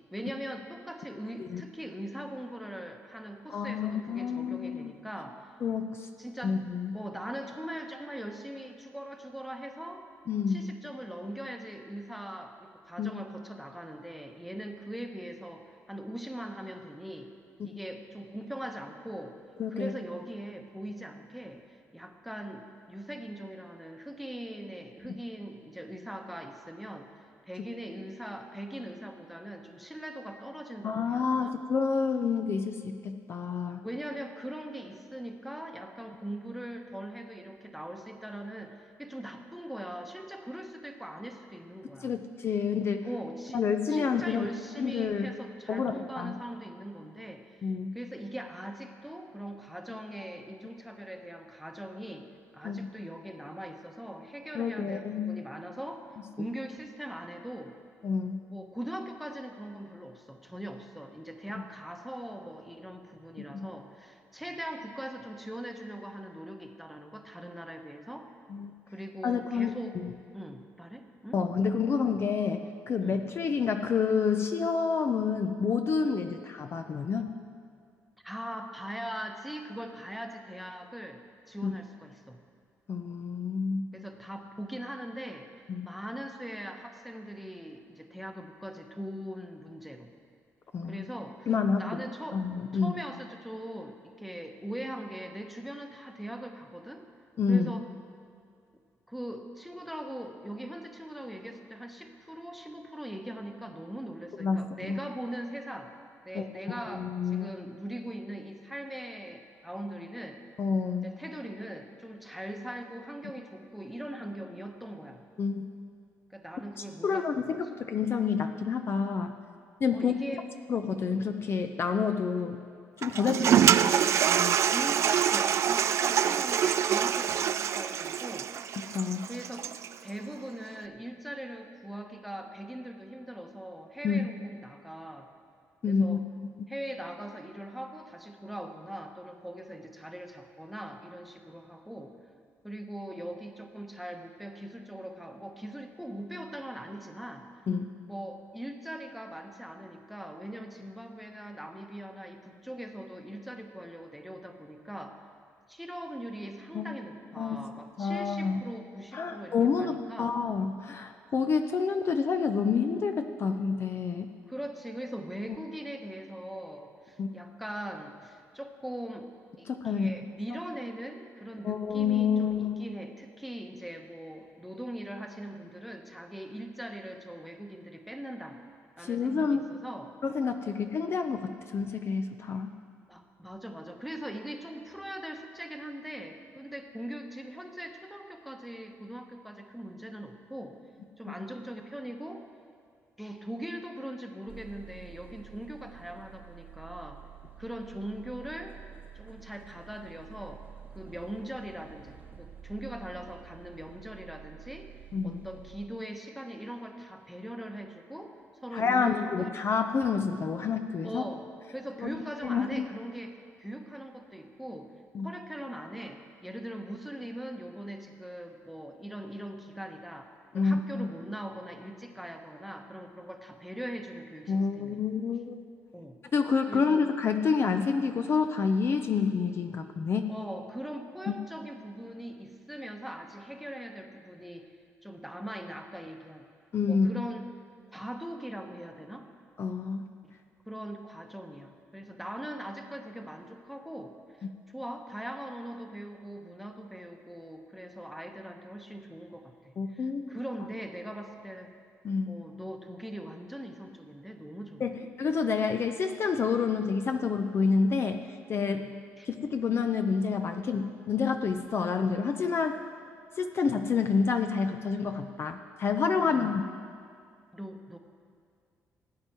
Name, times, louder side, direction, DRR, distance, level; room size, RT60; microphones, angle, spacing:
voice 1, 0.1-5.5 6.2-6.6 6.9-10.0 10.5-17.3 17.6-19.4 19.7-21.6 21.9-31.6 33.8-42.1 43.0-43.6 43.9-47.6 47.9-56.0 56.4-57.7 58.5-68.3 68.9-70.0 70.3-71.4 73.0-73.2 78.2-81.2 81.5-82.4 83.9-85.5 85.8-90.1 90.8-91.5 91.8-92.4 92.7-97.1 97.5-97.9 99.1-105.9 106.2-110.4 111.0-115.2 116.3-117.6 119.9-120.5 123.1-124.1 124.7-128.5 129.3-129.7 130.0-135.3 135.8-136.2 136.7-142.2 142.6-147.5 148.1-155.2 155.7-160.4 164.5-169.3 169.6-178.6 179.0-180.1 180.6-180.8 183.1-190.8 191.2-192.4 193.2-197.2 197.6-198.8 199.1-200.6 200.9-209.5 211.0-214.9 215.2-225.0 225.9-226.2 226.7-227.0 230.3-234.7 235.0-236.5 236.9-237.5 237.9-239.3 240.2-240.3 240.7-251.7 252.3-255.1 258.6-259.3 266.2-266.5 267.5-268.0, right 1 dB, ahead, 3 dB, 1.1 m, -41 dB
voice 2, 3.5-4.9 5.6-6.1 6.4-7.0 10.3-10.7 13.0-13.1 17.6-17.7 19.6-19.9 25.0-25.1 30.8-33.8 42.0-43.1 43.5-44.5 44.8-45.3 45.7-46.4 47.6-47.9 52.6-52.9 54.5-55.4 58.0-58.4 63.5-63.7 68.5-68.7 69.2-70.1 71.3-77.3 81.6-81.7 82.9-83.9 85.7-85.9 90.7-91.0 91.5-92.0 92.3-93.0 97.4-97.7 104.4-105.0 106.3-107.5 110.6-111.1 115.4-115.6 116.8-119.3 119.8-120.1 120.7-122.6 123.0-123.4 124.4-124.6 128.9-129.3 134.0-134.2 135.8-136.2 147.7-147.9 156.7-156.9 157.4-157.6 158.0-158.7 159.1-164.3 167.2-167.3 169.7-170.1 171.6-172.8 179.0-179.7 180.2-182.7 205.1-205.4 208.7-211.2 212.0-212.1 212.4-212.8 215.1-215.3 220.5-221.1 224.5-225.6 226.3-230.3 236.7-237.1 239.6-240.0 249.8-250.3 252.0-252.3 254.8-258.2 258.5-258.9 259.2-262.8 263.4-266.6, left 5 dB, 50° left, 7 dB, 0.6 m, -29 dB
Toilet flush, 123.0-129.9, right 8 dB, 60° right, 0.4 m, -25 dB
sound 1, 194.5-205.7, right 9 dB, 35° right, 1.0 m, -50 dB
17.0 x 9.2 x 4.5 m, 2.2 s
cardioid pair, 105°, 6 cm